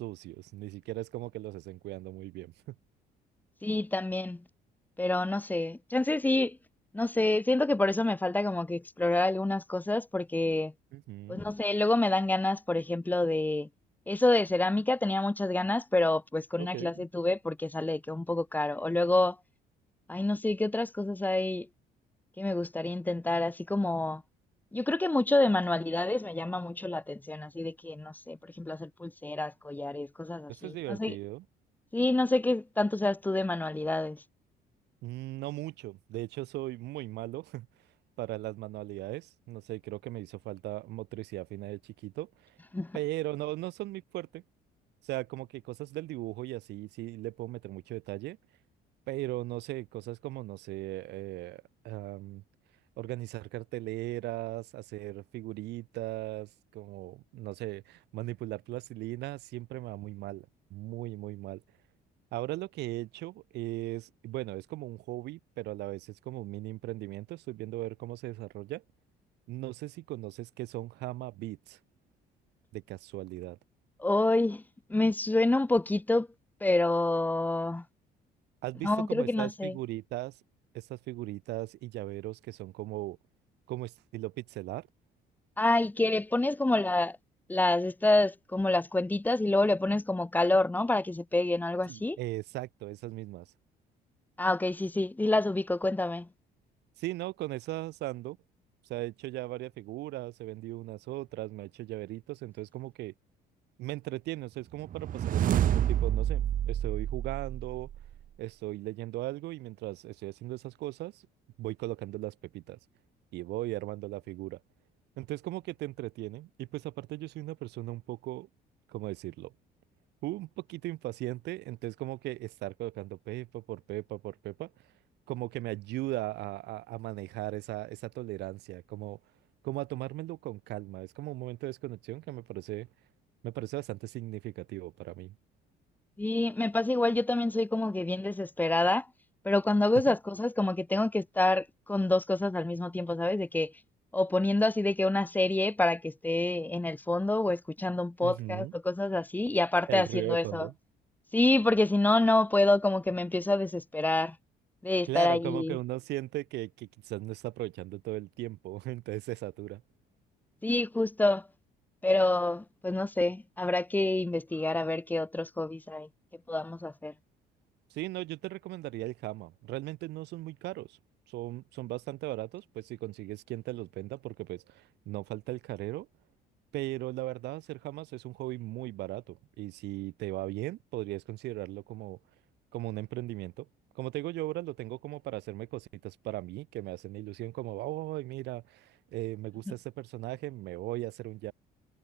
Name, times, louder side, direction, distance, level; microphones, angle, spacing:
voice 1, 0.0-2.7 10.9-11.4 16.6-17.1 30.5-31.4 35.0-37.7 38.2-42.5 42.9-44.4 45.0-48.4 49.1-52.4 53.0-61.6 62.3-68.8 69.5-71.8 72.7-73.6 78.6-80.4 80.7-83.2 83.7-84.9 91.9-93.5 97.0-98.4 98.9-103.1 103.8-107.9 108.4-111.2 111.6-112.8 113.3-114.6 115.2-118.5 118.9-119.5 120.2-124.7 125.3-129.2 129.6-132.9 133.4-135.3 140.1-140.2 148.2-148.7 149.9-150.7 155.1-159.8 167.9-171.0 171.3-176.1 176.7-182.2 182.7-183.7 183.9-191.5, right 17 dB, 80° right, 4.4 m, -38 dB
voice 2, 3.6-4.4 5.0-6.6 6.9-10.7 11.3-13.7 14.1-19.4 20.1-21.7 22.4-24.2 24.7-31.1 31.9-34.2 42.7-43.0 74.0-74.6 74.9-76.3 76.6-77.8 78.8-79.7 85.6-87.2 87.5-92.2 94.4-96.3 136.2-139.1 139.4-143.7 144.1-150.7 151.3-154.4 154.8-155.8 160.6-161.5 162.0-166.1 166.5-167.1 189.7-189.8, left 2 dB, 10° left, 1.1 m, -27 dB
sound 1, 104.9-108.1, right 11 dB, 55° right, 1.3 m, -29 dB
cardioid pair, 110°, 17 cm